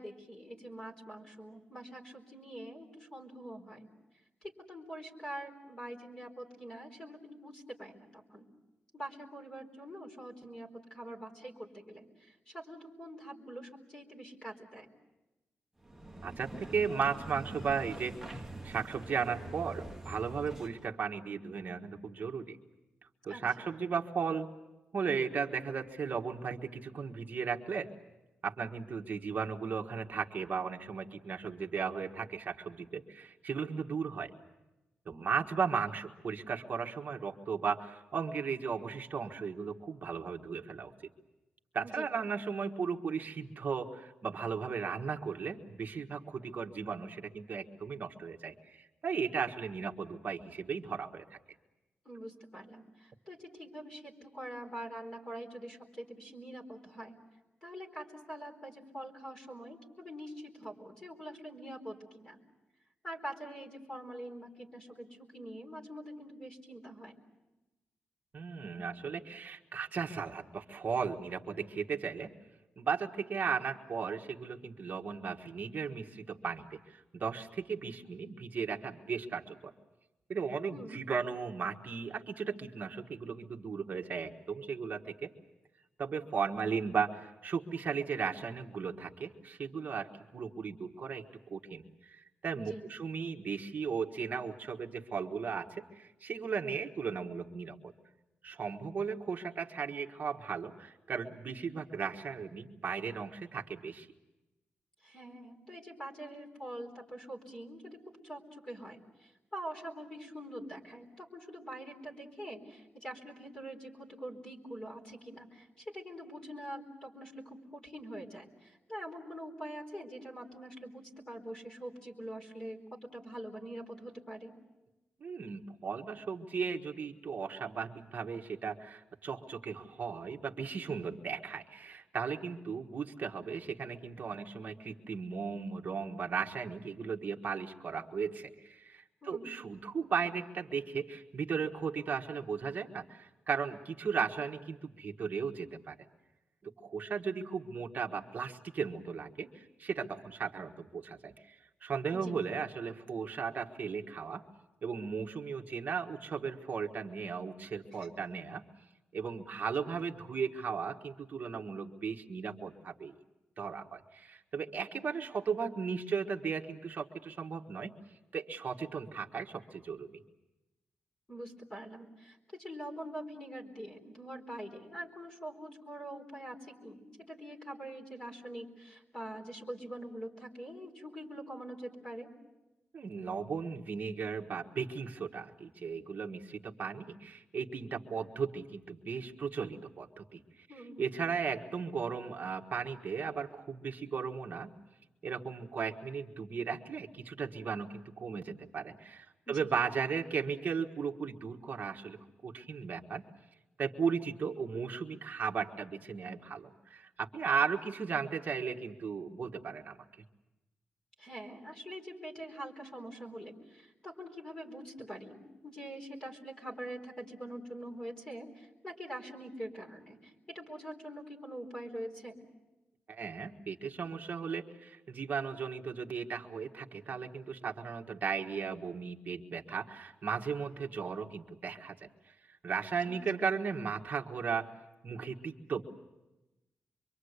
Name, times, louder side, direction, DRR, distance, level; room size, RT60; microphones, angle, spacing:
voice 1, 0.0-3.9 4.4-8.5 8.9-14.9 23.3-23.7 41.8-42.1 52.0-57.2 57.6-62.4 63.0-67.1 80.7-81.1 92.5-92.8 105.0-108.0 108.2-122.8 123.1-124.5 139.2-139.6 152.1-152.4 157.9-158.1 171.3-182.3 190.7-191.0 199.5-199.7 211.2-222.4 233.1-233.2, right 1 dB, 20° left, 0 dB, 4.1 m, -45 dB
sound 1, 15.8-20.9, right 2 dB, 5° right, 1.1 m, -45 dB
voice 2, 16.2-22.6 23.2-24.5 24.9-27.9 28.4-34.3 35.0-40.9 41.7-51.4 68.3-72.3 72.8-79.7 80.3-85.3 86.0-91.2 91.5-97.8 98.4-104.1 125.2-145.9 146.6-154.4 154.8-158.6 159.1-163.1 163.6-167.9 168.3-170.1 182.9-190.7 191.0-194.7 195.2-202.2 202.4-203.2 203.8-210.0 223.1-234.7 235.0-235.8, right 6 dB, 45° right, 2 dB, 1.5 m, -36 dB
26.0 x 23.5 x 8.1 m, 1.0 s
wide cardioid pair, 170°, 4 cm